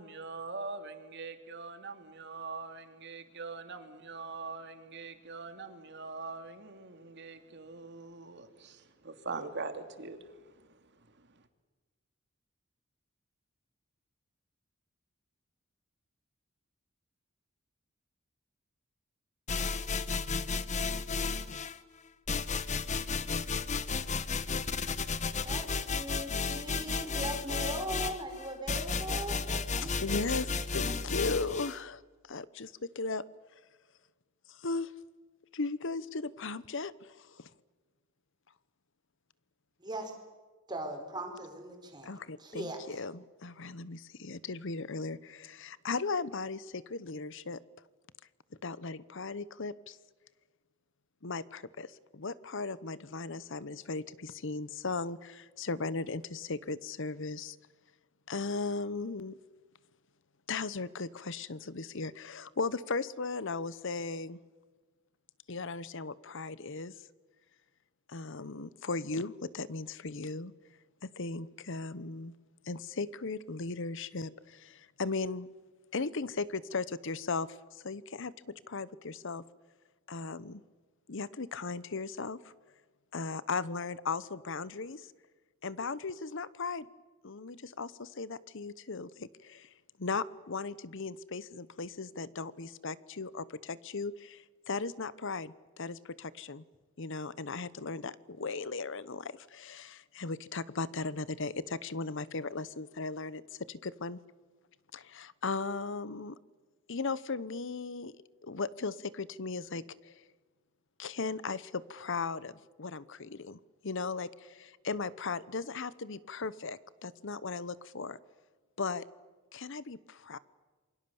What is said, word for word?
Namyo Renge-kyo, Namyo Renge-kyo, Namyo Renge-kyo, Namyo Renge-kyo. Profound gratitude. Yes, thank you. I'm just waking up. Uh, did you guys do the prompt yet? Yes, darling. Prompt is in the chat. Okay, thank yes. you. All right, let me see. I did read it earlier. How do I embody sacred leadership without letting pride eclipse my purpose? What part of my divine assignment is ready to be seen, sung, surrendered into sacred service? Um... Those are good questions. Let me see here. Well, the first one, I will say, you got to understand what pride is um, for you, what that means for you. I think, um, and sacred leadership. I mean, anything sacred starts with yourself, so you can't have too much pride with yourself. Um, you have to be kind to yourself. Uh, I've learned also boundaries, and boundaries is not pride. Let me just also say that to you too. Like, not wanting to be in spaces and places that don't respect you or protect you, that is not pride. That is protection, you know, and I had to learn that way later in life. And we could talk about that another day. It's actually one of my favorite lessons that I learned. It's such a good one. Um, you know, for me, what feels sacred to me is like, can I feel proud of what I'm creating? You know, like, am I proud? It doesn't have to be perfect. That's not what I look for. But can I be proud?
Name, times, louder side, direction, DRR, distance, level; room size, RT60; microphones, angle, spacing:
voice 1, 0.0-10.3, right 4 dB, 55° right, 7 dB, 2.6 m, -42 dB
sound 1, 19.5-21.8 22.3-31.8, left 4 dB, 35° left, 1.1 m, -33 dB
voice 2, 25.4-30.3 30.9-31.3 39.8-40.1 40.7-42.1 42.4-43.0, right 1 dB, 20° right, 3 dB, 5.2 m, -40 dB
voice 3, 29.8-32.0 32.3-33.2 34.5-34.9 35.5-37.5 42.0-47.6 48.6-50.0 51.2-57.6 58.3-59.4 60.5-64.4 65.5-66.9 68.1-70.5 71.0-72.3 72.6-75.5 75.9-79.4 80.1-80.6 81.1-82.5 83.1-85.1 85.6-86.9 87.2-89.7 90.0-96.6 97.0-103.4 103.7-104.2 104.9-106.3 106.9-108.2 108.4-110.2 111.0-118.2 118.8-119.1 119.5-120.4, left 4 dB, 65° left, 18 dB, 1.0 m, -37 dB
27.5 x 24.0 x 7.1 m, 1.4 s
head